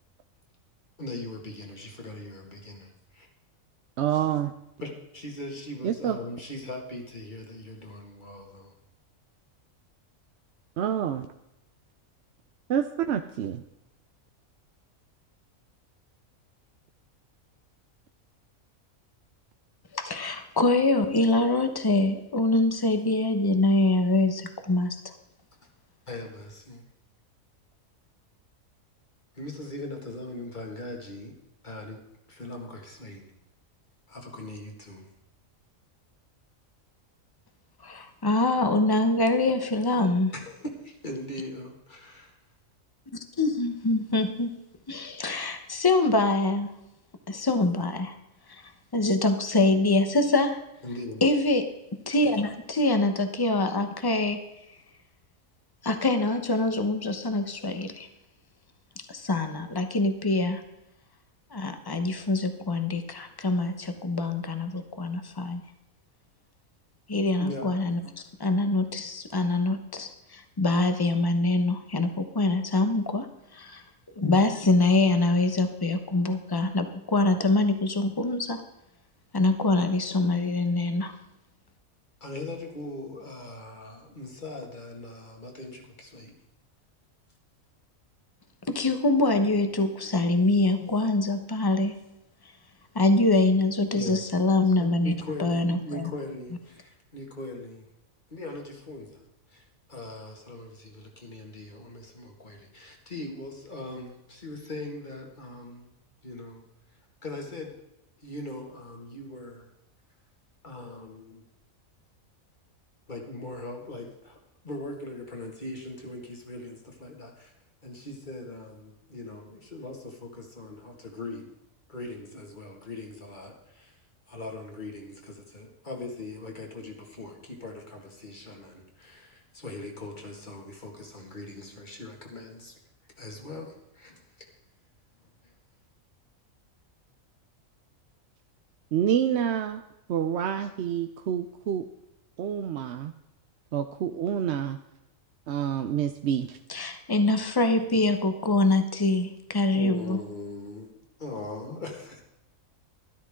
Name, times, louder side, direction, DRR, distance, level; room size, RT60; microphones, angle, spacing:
voice 1, 1.0-3.3 4.8-8.7 26.1-26.8 29.3-31.4 31.6-32.0 32.3-33.3 34.1-35.1 40.3-42.4 50.8-51.3 67.4-67.7 82.2-86.4 93.9-94.2 94.7-97.9 98.3-105.9 106.2-106.6 107.2-107.8 108.2-109.7 110.6-111.4 113.1-114.4 114.6-117.5 117.8-121.5 121.9-124.0 124.3-132.8 133.2-134.5 135.4-135.5 149.7-152.2, left 2 dB, 35° left, 1 dB, 2.1 m, -40 dB
voice 2, 4.0-4.5 5.8-6.2 10.8-11.3 12.7-13.6 138.9-139.8 140.1-141.8 142.4-143.1 143.7-144.8 145.5-146.6, right 9 dB, 65° right, 7 dB, 0.8 m, -27 dB
voice 3, 19.9-25.0 37.8-40.3 43.4-44.5 44.9-46.7 47.3-48.1 48.5-48.6 48.9-50.6 51.2-51.7 52.1-54.4 55.8-58.1 59.1-60.6 61.5-65.6 67.1-68.0 68.4-73.3 73.5-73.8 74.2-78.6 79.3-81.1 88.7-91.9 92.9-95.1 95.4-96.1 146.7-150.2, left 2 dB, 20° left, 7 dB, 0.9 m, -24 dB
13.0 x 12.5 x 3.7 m, 0.89 s
omnidirectional pair, 1.4 m